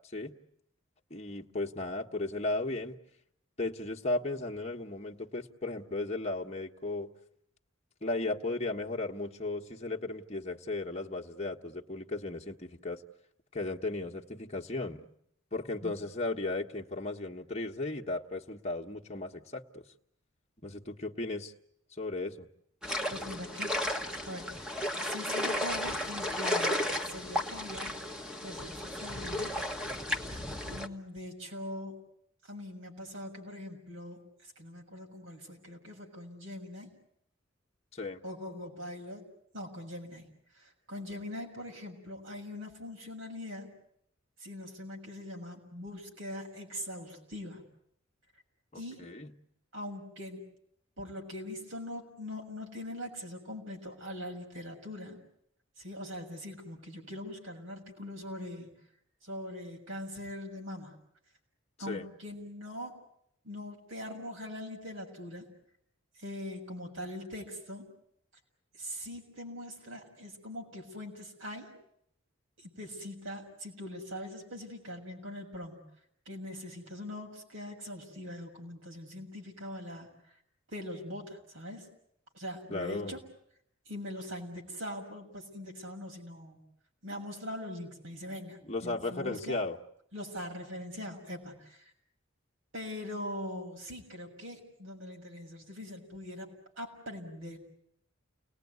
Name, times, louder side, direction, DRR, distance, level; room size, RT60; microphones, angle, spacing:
voice 1, 1.1-3.0 3.6-7.1 8.0-13.0 13.5-15.0 15.5-19.8 20.6-21.5 22.0-22.5 37.9-38.2 48.7-49.3 61.9-62.0 82.7-83.2 88.7-89.8, left 2 dB, 30° left, 1 dB, 1.4 m, -35 dB
sound 1, 22.8-30.9, left 1 dB, 5° right, 1.3 m, -34 dB
voice 2, 23.1-23.7 24.2-24.5 25.0-26.8 27.0-27.9 28.4-29.5 30.6-32.0 32.4-36.9 38.2-39.2 39.5-40.2 40.5-43.7 44.4-47.6 48.7-49.1 49.7-50.4 51.0-55.2 55.8-58.7 59.2-61.0 61.8-62.9 63.4-65.5 66.1-67.9 68.7-71.7 72.6-75.8 76.2-80.3 80.7-81.9 82.3-83.2 83.8-86.6 87.0-89.6 90.1-91.9 92.7-96.5 96.8-97.6, left 1 dB, 75° right, 2 dB, 6.6 m, -42 dB
30.0 x 20.0 x 9.6 m, 0.75 s
head